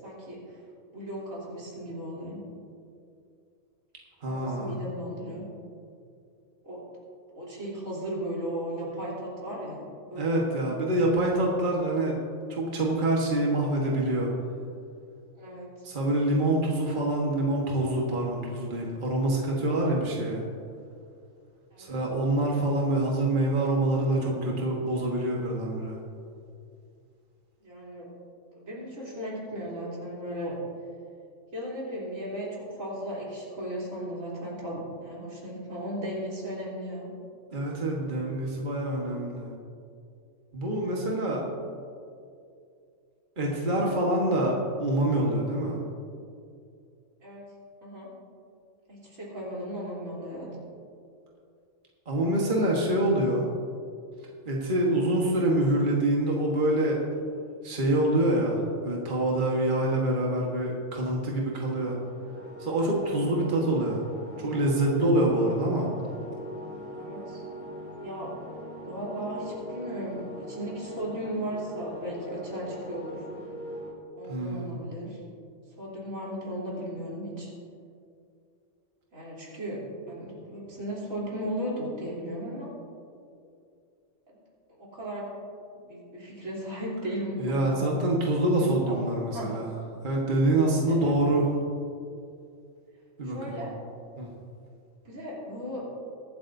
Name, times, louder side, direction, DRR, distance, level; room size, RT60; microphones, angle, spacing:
voice 1, 0.0-0.6 0.9-2.4 4.3-5.4 6.6-6.8 7.4-9.8 10.1-10.7 15.4-15.7 21.7-22.0 27.6-28.1 28.6-30.6 31.5-37.1 47.2-47.4 47.8-48.1 48.9-50.5 54.8-54.9 63.2-63.5 66.9-67.4 68.0-68.3 68.8-73.2 74.2-75.2 75.8-77.5 79.1-79.8 80.1-82.7 84.8-85.3 85.8-87.8 88.9-89.5 90.9-91.4 93.2-93.7 95.0-95.8, equal, 85° right, -7 dB, 3.9 m, -36 dB
voice 2, 4.2-4.8 10.1-12.2 12.5-14.3 15.8-20.4 21.8-26.0 37.5-39.5 40.5-41.4 43.4-45.8 52.1-53.5 54.4-57.0 57.6-62.0 62.6-64.0 64.4-65.9 74.3-74.7 87.4-89.7 90.0-91.5 93.2-93.6 94.2-94.3, right 1 dB, 40° right, -2 dB, 1.6 m, -26 dB
sound 1, 62.0-73.9, equal, 10° right, 2.4 m, -41 dB
22.0 x 8.6 x 2.7 m, 2.4 s
omnidirectional pair, 1.3 m